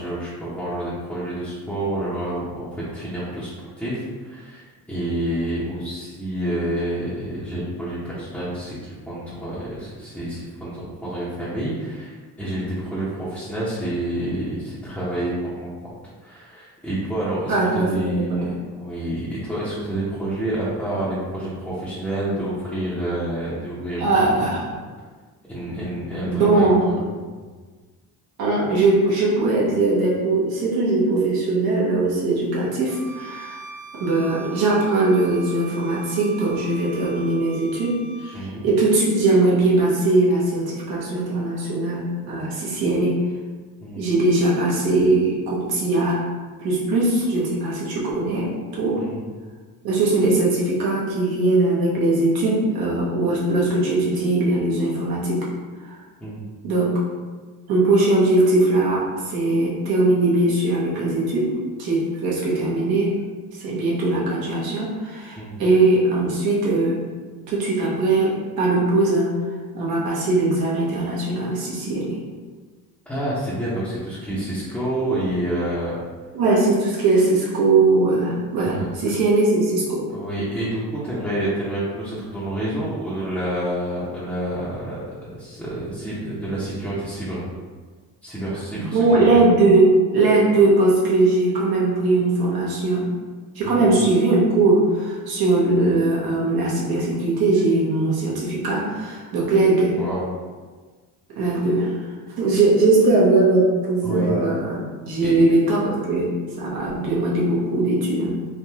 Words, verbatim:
je, je peux avoir des projets de sport, euh, on peut être un peu sportif. Et aussi, euh, j'ai un projet personnel aussi qui compte, euh, c'est c'est fondre fondre une famille. Et j'ai des projets professionnels, c'est c'est travailler pour mon compte. Et toi, alors, est-ce que Ah, tu as ça, c'est des... ok. Oui, et toi, est-ce que tu as des projets, à part les projets professionnels, d'ouvrir euh, d'ouvrir une, Ah, une, une- un travail pour... bon, on- je, je pourrais dire des, pro- c'est toujours professionnel, mais aussi éducatif. Ben, j'apprends le réseau informatique, donc je vais terminer mes études. Et Mhm, tout de suite, j'aimerais bien passer la certification internationale à C C N A. J'ai mhm, déjà passé CompTIA plus plus, je ne sais pas si tu connais trop. mhm, Mais ce sont des certificats qui viennent avec les études euh, ou lorsque tu étudies les réseaux informatiques. mhm, Donc, mon prochain objectif là, c'est terminer bien sûr avec les études. J'ai presque terminé, c'est bientôt la graduation. mhm, Et ensuite, euh, tout de suite après, pas de pause, hein, on va passer l'examen international C C N A. Ah, c'est bien, donc c'est tout ce qui est Cisco et... euh, Ouais, c'est tout ce qui est Cisco. Euh, ouais, uh-huh. C C N A, c'est Cisco. Oui, et du coup, t'aimerais, t'aimerais plus être dans le réseau ou de la, de la, c- cy- de la sécurité cyber, cyber, Bon, les cybersécurité? deux, les deux, parce que j'ai quand même pris une formation, j'ai quand même Mhm, suivi un cours sur le, euh, la cybersécurité, j'ai mon certificat. Donc, les deux, wow. les deux. J'ai- J'espère vraiment pouvoir Oui. euh, gérer Et, le temps parce que ça va demander beaucoup d'études.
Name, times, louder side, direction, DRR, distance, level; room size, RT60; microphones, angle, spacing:
voice 1, 0.0-3.5 3.8-15.7 16.2-18.3 18.8-24.0 24.3-24.5 25.5-27.0 27.4-27.5 38.3-38.7 43.8-44.0 49.0-49.2 56.2-56.4 65.4-65.6 73.1-76.0 78.6-78.9 80.1-87.4 88.2-89.3 93.6-93.9 100.0-100.3 104.0-104.4 105.2-105.3, right 1 dB, ahead, -11 dB, 0.9 m, -28 dB
voice 2, 17.5-18.6 24.0-24.7 26.3-27.0 28.4-33.6 34.0-43.2 44.0-46.2 46.6-49.0 49.8-55.5 55.8-56.0 56.6-57.0 57.7-63.1 63.5-67.0 67.5-72.2 76.3-80.1 88.8-93.1 93.5-100.0 101.3-102.1 102.4-106.3 106.6-108.3, right 2 dB, 65° right, -5 dB, 1.2 m, -20 dB
Bowed string instrument, 32.9-38.3, right 5 dB, 55° left, 1.2 m, -40 dB
3.7 x 2.5 x 2.9 m, 1.4 s
cardioid pair, 110°, 39 cm